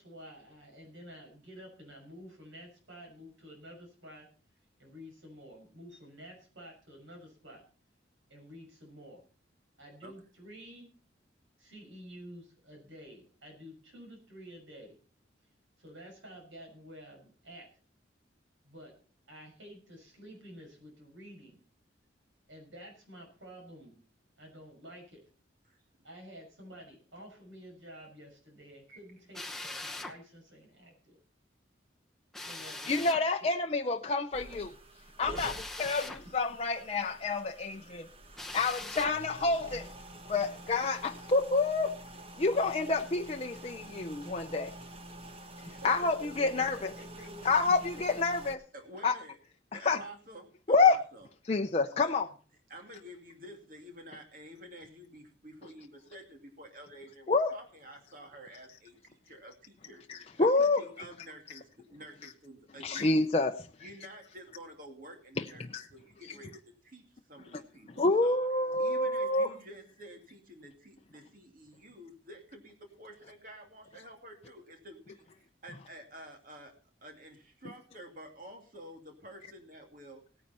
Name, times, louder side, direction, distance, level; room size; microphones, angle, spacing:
voice 1, 0.0-4.3 4.8-7.6 8.3-9.2 9.8-10.9 11.6-14.9 15.8-17.7 18.6-18.9 19.3-21.6 22.5-24.0 24.4-25.2 26.0-31.2 32.4-33.6 45.6-48.0, equal, 85° right, 6.0 m, -50 dB
Drill, 29.3-30.2 32.3-33.2 35.3-36.2 38.3-39.2, left 2 dB, ahead, 0.8 m, -41 dB
voice 2, 32.9-34.7 35.2-38.1 38.5-39.9 40.3-41.9 42.4-44.7 45.8-46.9 47.4-48.6 49.0-49.1 49.7-50.0 50.7-51.0 51.5-52.3 57.3-57.5 60.1-60.8 62.8-63.7 65.4-65.5 65.7-65.8 68.0-69.5, left 3 dB, 35° left, 0.5 m, -28 dB
sound 1, 34.3-48.6, right 1 dB, 30° right, 1.2 m, -48 dB
voice 3, 48.7-49.4 49.7-51.3 52.0-52.1 52.7-60.0 60.4-63.1 63.8-65.7 65.9-76.7 77.0-80.2, right 1 dB, 45° right, 2.5 m, -50 dB
17.5 x 9.9 x 4.3 m
head